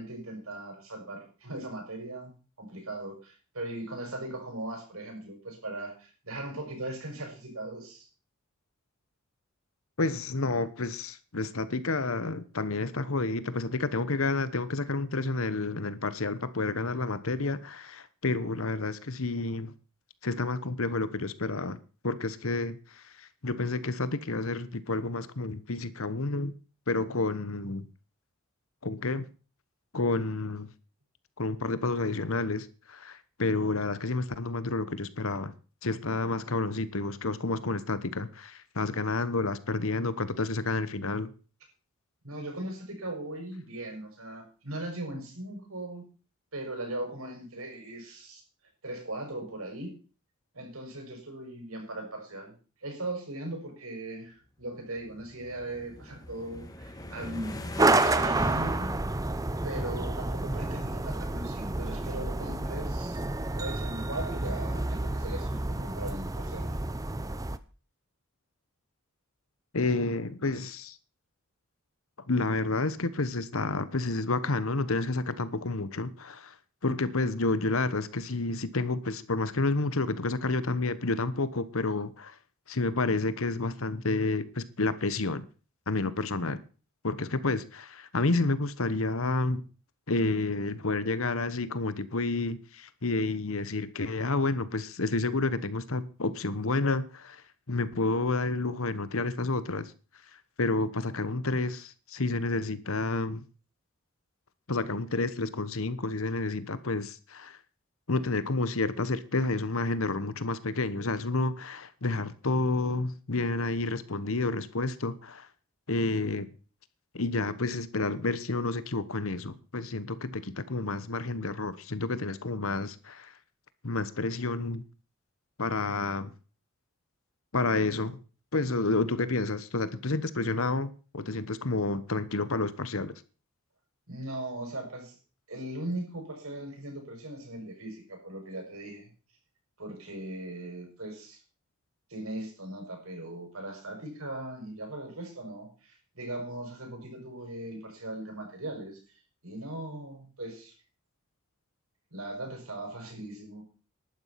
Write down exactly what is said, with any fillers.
intentar salvar esa materia, complicado. Pero ¿y con estático cómo vas, por ejemplo? Pues para dejar un poquito de descansar física dos. Pues no, pues estática también está jodidita. Pues estática tengo que ganar, tengo que sacar un tres en el, en el parcial para poder ganar la materia, pero la verdad es que sí, sí está más complejo de lo que yo esperaba, porque es que yo pensé que estática iba a ser tipo algo más como en física uno, pero con, ¿con qué? Con, con un par de pasos adicionales, pero la verdad es que sí me está dando más duro de lo que yo esperaba. Sí está más cabroncito, y vos que vos como vas con estática, ¿la vas ganando, la vas perdiendo? ¿Cuánto te hace sacar en el final? No, yo con estática voy bien, o sea, no la llevo en cinco, pero la llevo como en tres, tres cuatro por ahí. Entonces yo estoy bien para el parcial. He estado estudiando porque lo que te digo, no es idea de pasar todo al mismo tiempo, pero pretendo no pasarme un cinco. Yo espero un tres, tres, un cuatro y ya estoy eso, control en el parcial. Eh, pues la verdad es que pues está, pues es bacano, no tienes que sacar tampoco mucho, porque pues yo, yo la verdad es que sí, sí tengo, pues por más que no es mucho lo que tengo que sacar yo también, yo tampoco, pero sí me parece que es bastante, pues la presión, a mí en lo personal, porque es que pues a mí sí me gustaría eh, el poder llegar así como tipo y, y, y decir que, ah, bueno, pues estoy seguro de que tengo esta opción buena, me puedo dar el lujo de no tirar estas otras, pero para sacar un tres sí se necesita, para sacar un tres tres coma cinco sí se necesita pues uno tener como cierta certeza y es un margen de error mucho más pequeño, o sea, es uno dejar todo bien ahí respondido, respuesto, eh, y ya pues esperar ver si uno no se equivocó en eso, pues siento que te quita como más margen de error, siento que tienes como más, más presión para, para eso, pues, o, o tú qué piensas, o sea, ¿tú te sientes presionado o te sientes como tranquilo para los parciales? No, o sea, pues el único parcial en el que siento presión es en el de física, por lo que ya te dije, porque pues tiene esto, nota, pero para estática y ya para el resto no. Digamos, hace poquito tuve el parcial de materiales y no, pues la verdad estaba facilísimo.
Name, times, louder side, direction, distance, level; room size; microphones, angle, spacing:
voice 1, 0.0-2.3 2.6-8.1 42.2-46.0 46.5-48.4 48.8-49.9 50.5-52.5 52.8-59.0 59.6-63.2 63.6-66.7 134.1-135.2 135.5-139.1 139.8-141.4 142.1-149.0 149.4-150.7 152.1-153.6, right 1 dB, 80° right, 6.7 m, -39 dB
voice 2, 10.0-19.7 20.2-21.8 22.0-26.5 26.9-27.9 28.8-29.3 29.9-30.7 31.4-35.5 35.8-41.3 69.7-71.0 72.3-76.5 76.8-82.3 82.7-85.4 85.9-86.6 87.0-89.6 90.1-99.9 100.6-103.5 104.7-107.6 108.1-115.5 115.9-116.5 117.1-123.3 123.8-124.8 125.6-126.3 127.5-128.2 128.5-133.1, left 3 dB, 70° left, 1.2 m, -30 dB
sound 1, 54.8-60.3, left 1 dB, 15° left, 1.6 m, -41 dB
sound 2, 57.8-67.6, right 2 dB, 15° right, 0.6 m, -29 dB
12.0 x 11.5 x 5.8 m
head